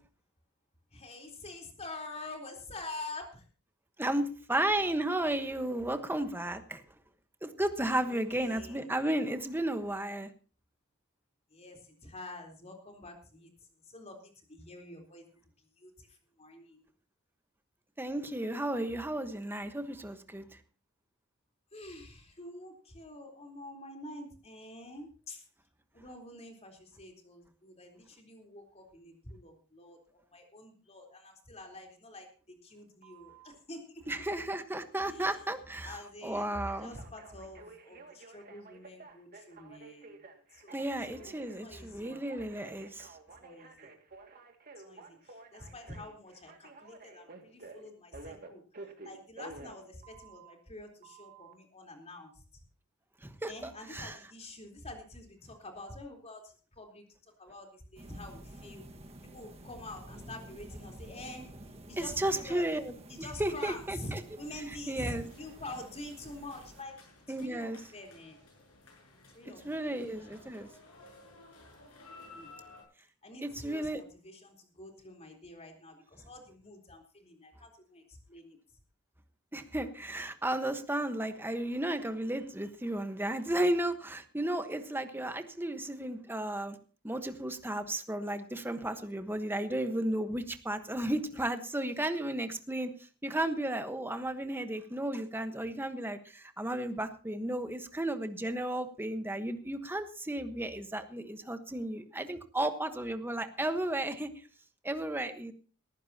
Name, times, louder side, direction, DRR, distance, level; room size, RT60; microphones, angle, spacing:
voice 1, 0.9-3.4 7.9-9.0 11.5-13.5 13.8-16.8 21.7-25.4 25.9-34.1 35.0-35.5 35.8-40.2 40.5-40.7 41.0-42.2 43.4-44.0 44.8-48.6 49.0-52.6 53.5-58.8 59.2-62.8 63.1-68.4 69.3-70.0 72.3-72.6 73.2-78.6, left 2 dB, 30° left, 3 dB, 3.8 m, -47 dB
voice 2, 4.0-6.8 7.4-10.3 18.0-20.5 34.1-35.9 36.2-36.9 40.7-43.1 53.4-54.1 62.2-62.8 63.4-64.2 64.9-65.3 67.3-67.8 69.6-70.7 73.4-74.0 79.5-86.7 87.0-92.9 93.2-104.3 104.8-105.5, right 1 dB, 10° right, 8 dB, 1.2 m, -33 dB
Telephone, 33.0-33.6 36.3-50.5 51.0-51.5, right 3 dB, 45° right, 2.2 m, -51 dB
sound 1, 58.0-66.8, right 1 dB, 30° right, 1.6 m, -51 dB
sound 2, 65.0-72.8, left 2 dB, 90° left, 7.4 m, -56 dB
18.5 x 15.0 x 2.8 m, 0.38 s
head